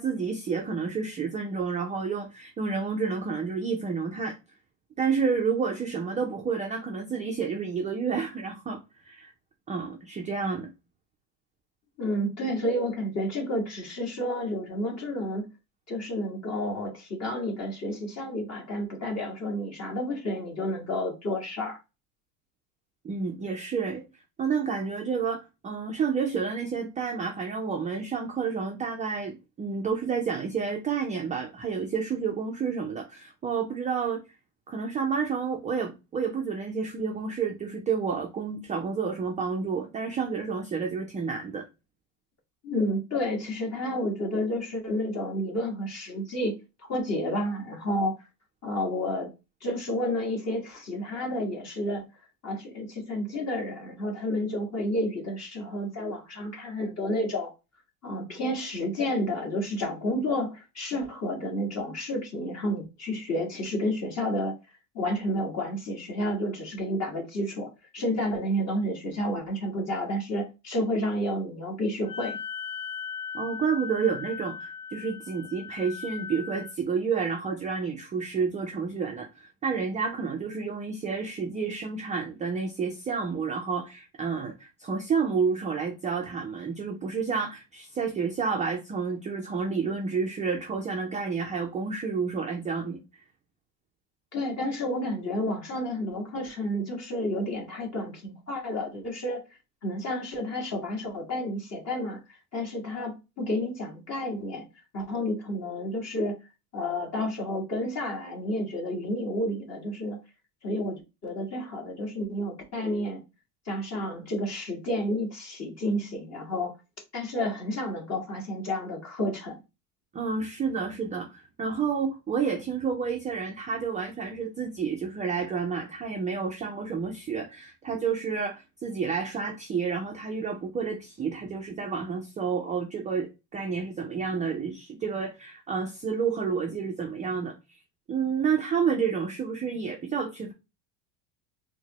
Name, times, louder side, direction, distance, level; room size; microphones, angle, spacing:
voice 1, 0.0-4.4 5.0-9.3 9.7-10.7 23.0-24.0 24.4-34.2 34.7-41.7 73.3-93.0 120.1-137.6 138.1-140.5, right 5 dB, 15° right, 0.4 m, -30 dB
voice 2, 12.0-15.5 15.9-21.8 42.6-46.5 46.8-48.2 48.6-49.3 49.6-52.0 52.4-57.5 58.0-64.5 64.9-72.4 94.3-99.4 99.8-102.2 102.5-104.6 104.9-106.4 106.7-110.2 110.6-113.2 113.6-116.7 117.1-119.5, left 1 dB, 30° left, 1.7 m, -30 dB
Wind instrument woodwind instrument, 72.0-76.7, left 6 dB, 85° left, 0.7 m, -38 dB
4.5 x 2.2 x 2.9 m
supercardioid pair, 115°, 49 cm